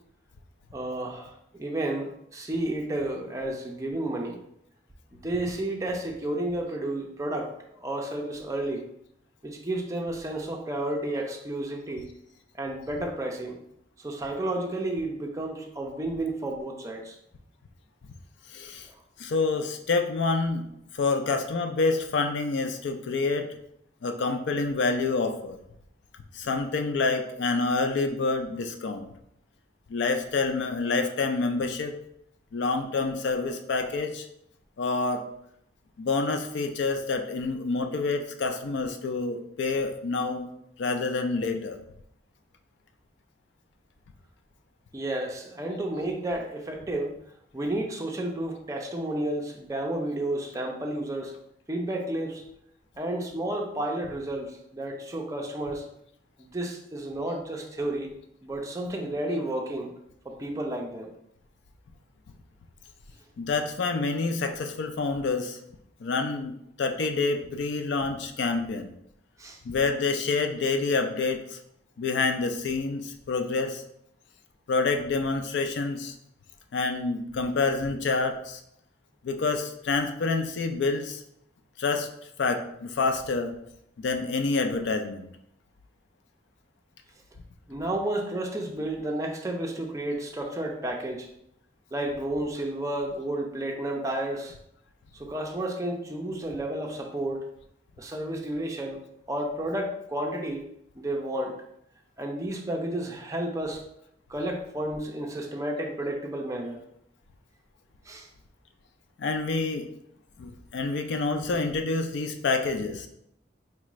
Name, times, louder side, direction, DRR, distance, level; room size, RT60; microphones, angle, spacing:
voice 1, 0.7-4.4 5.1-8.8 9.4-12.1 12.5-13.6 14.0-17.2 18.9-19.0 44.9-47.2 47.5-51.3 51.7-52.4 53.0-55.9 56.4-58.1 58.4-59.9 60.2-61.1 69.4-69.6 87.7-91.3 91.9-94.5 95.1-97.4 98.0-99.0 99.3-100.7 101.0-101.6 102.2-103.8 104.3-106.8 108.0-108.3, right 1 dB, 15° right, 0 dB, 0.5 m, -31 dB
voice 2, 18.5-18.9 19.2-20.7 20.9-23.5 24.0-25.6 26.3-29.1 29.9-31.9 32.5-34.3 34.8-35.2 36.0-40.5 40.8-41.8 63.4-65.6 66.0-66.5 66.8-68.9 69.6-71.6 72.0-73.8 74.7-76.1 76.7-78.6 79.2-81.2 81.8-82.1 82.4-83.5 84.0-85.3 109.2-109.9 110.4-113.1, left 3 dB, 75° left, 6 dB, 0.4 m, -27 dB
4.3 x 2.4 x 3.0 m, 0.75 s
head